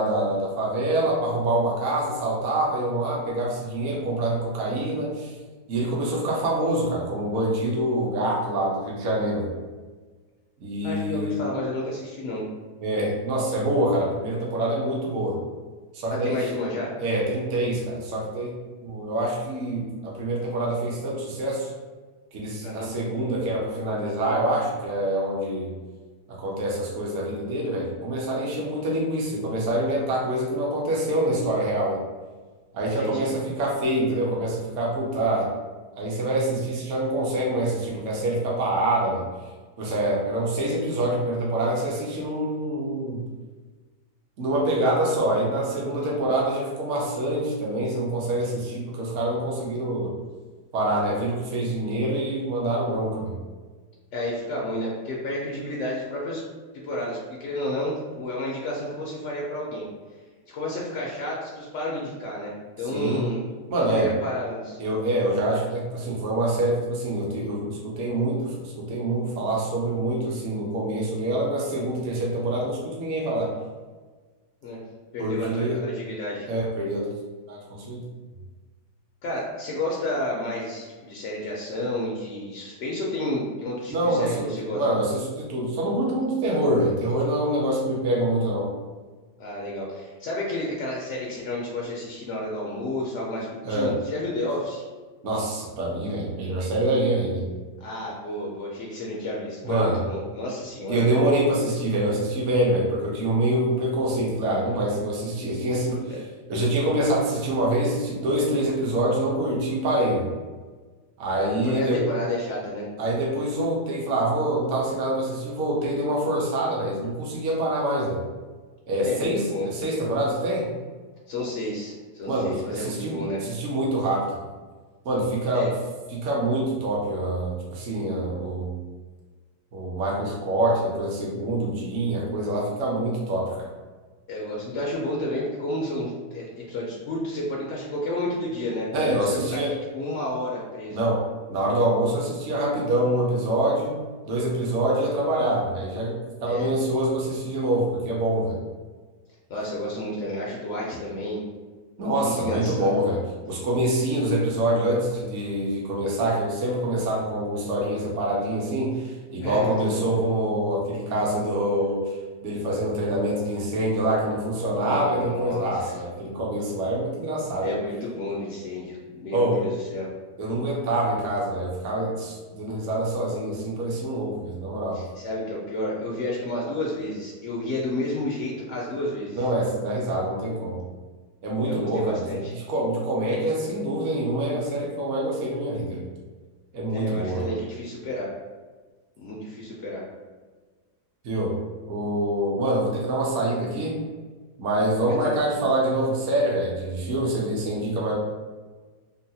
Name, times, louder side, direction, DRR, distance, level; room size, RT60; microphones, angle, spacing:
voice 1, 0.0-5.3 5.7-9.5 10.6-11.4 12.8-15.4 15.9-16.5 17.0-18.5 18.8-21.7 22.3-25.7 26.3-32.0 32.7-35.5 36.0-39.2 39.8-43.2 44.4-50.1 50.7-53.4 62.9-63.2 63.7-64.1 64.8-73.5 75.2-75.8 76.5-77.1 77.5-78.0 83.9-88.7 93.6-93.9 95.2-97.5 99.6-100.0 100.9-106.0 106.5-110.3 111.2-112.0 113.0-118.2 118.9-120.7 122.3-124.4 125.0-125.7 126.1-128.8 129.7-133.6 138.9-139.7 140.9-141.2 141.5-144.0 144.2-148.6 152.0-153.2 153.5-162.1 162.4-167.7 169.3-169.7 170.4-175.0 179.4-180.8 181.4-186.0 186.7-187.4 191.2-191.5 191.9-194.0 194.6-198.1, right 1 dB, 60° right, -3 dB, 0.9 m, -25 dB
voice 2, 10.8-12.4 16.2-16.9 22.6-22.9 33.0-33.3 46.1-46.2 54.1-56.4 56.8-59.9 60.5-63.4 63.7-64.8 74.6-74.8 75.1-76.5 79.2-84.8 89.4-94.8 97.8-101.0 106.1-106.2 111.3-112.9 119.0-119.7 121.3-123.4 125.5-125.7 134.3-141.0 146.4-146.7 149.5-151.4 152.0-152.9 159.4-160.1 164.8-166.0 167.6-170.1 174.9-179.4 181.6-182.5 186.9-188.3 189.2-190.0 195.2-195.6, left 1 dB, 75° left, -3 dB, 0.7 m, -31 dB
3.8 x 2.0 x 2.7 m, 1.4 s
omnidirectional pair, 1.8 m